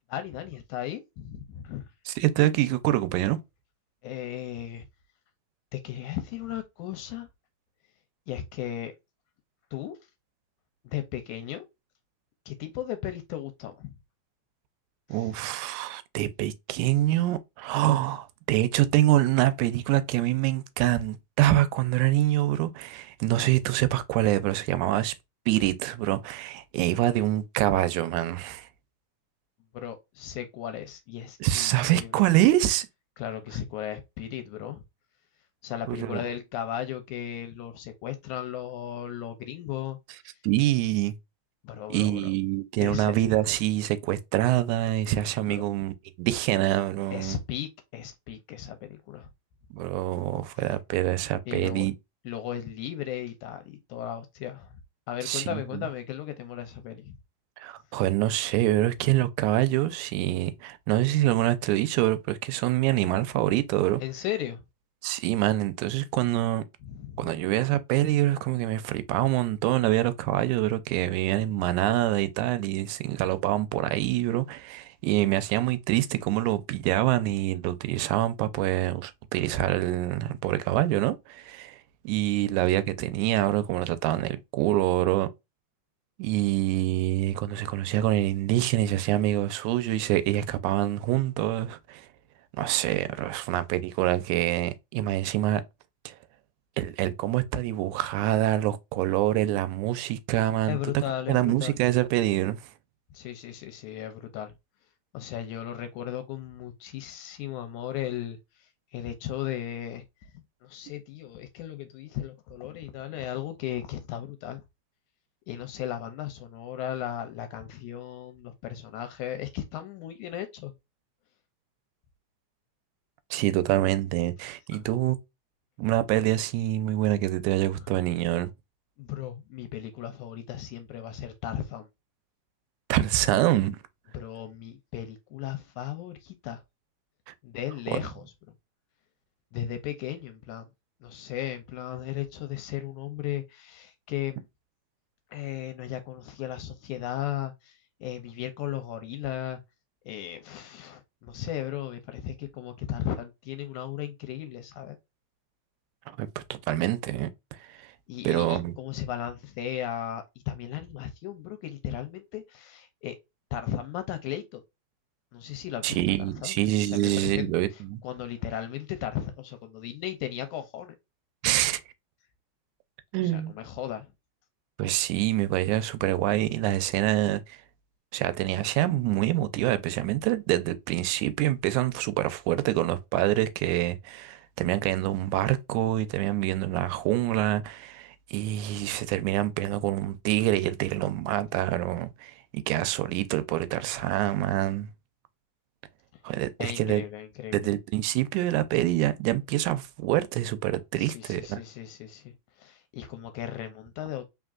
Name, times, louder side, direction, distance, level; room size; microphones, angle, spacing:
voice 1, 0.1-1.9 4.0-4.9 5.7-7.3 8.3-8.9 9.7-10.0 10.8-11.6 12.5-13.9 15.1-15.3 29.7-32.2 33.2-34.8 35.6-40.0 41.6-42.3 42.8-43.1 45.4-45.6 47.1-49.3 51.5-51.9 52.3-54.8 55.1-57.2 64.0-64.6 66.8-67.3 100.7-101.8 103.1-104.5 105.1-110.0 110.6-114.6 115.5-120.7 124.7-124.8 129.0-131.9 134.1-136.6 137.4-138.2 139.5-140.7 141.0-144.5 145.3-149.6 150.1-155.0 158.1-163.2 163.5-164.6 165.3-166.0 166.4-166.6 166.8-171.0 173.2-174.1 196.6-197.7 201.0-204.3, left 11 dB, 80° left, 2.0 m, -36 dB
voice 2, 2.1-3.4 15.1-25.1 25.5-28.7 31.4-32.9 35.9-36.2 40.4-41.2 41.9-45.9 46.2-47.4 49.7-51.9 55.2-55.8 57.6-64.0 65.0-66.6 67.2-85.3 86.2-92.1 92.6-95.6 96.1-96.2 96.8-101.0 101.3-102.6 123.3-125.2 125.8-128.5 132.9-133.8 137.9-138.0 156.2-157.3 157.6-157.9 158.2-158.7 165.8-168.0 171.4-171.8 173.1-173.5 174.8-177.6 178.1-194.9 196.2-197.0 197.5-201.6, right 14 dB, 80° right, 1.9 m, -26 dB
4.3 x 3.6 x 2.4 m
omnidirectional pair, 3.6 m